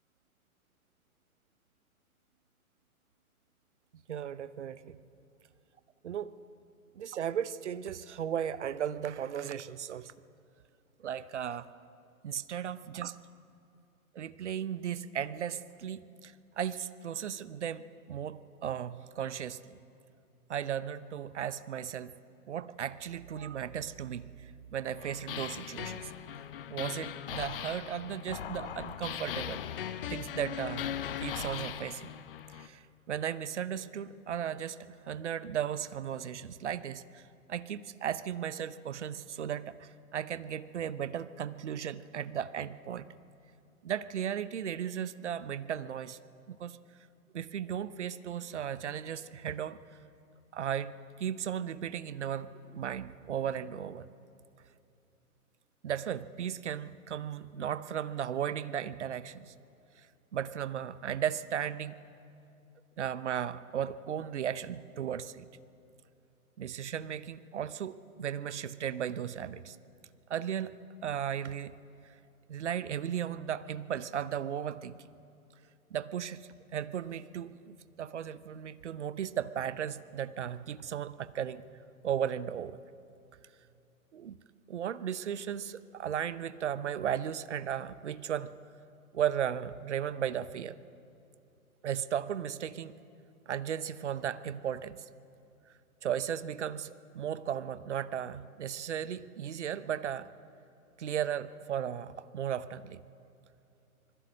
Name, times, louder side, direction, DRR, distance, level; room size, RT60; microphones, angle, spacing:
voice 1, 3.9-5.0 6.0-6.3 6.9-10.1 11.0-11.7 12.2-13.2 14.1-19.8 20.5-22.1 22.5-26.1 26.7-29.6 30.1-30.9 31.2-32.1 32.5-32.8 33.1-37.2 37.5-43.1 43.8-46.2 46.5-46.8 47.3-49.8 50.5-50.9 51.2-54.1 55.8-59.5 60.3-61.9 63.0-65.5 66.6-69.8 70.3-70.8 71.0-71.7 72.0-72.1 72.5-75.0 75.9-81.6 82.0-82.8 84.1-84.4 84.7-88.5 89.1-90.8 91.8-92.9 93.5-95.1 96.0-100.3 101.0-103.0, right 9 dB, 50° right, 15 dB, 0.9 m, -36 dB
sound 1, 25.0-32.7, left 9 dB, 40° left, 0.9 m, -39 dB
26.5 x 21.0 x 6.5 m, 2.7 s
figure-of-eight pair, 120°, 44 cm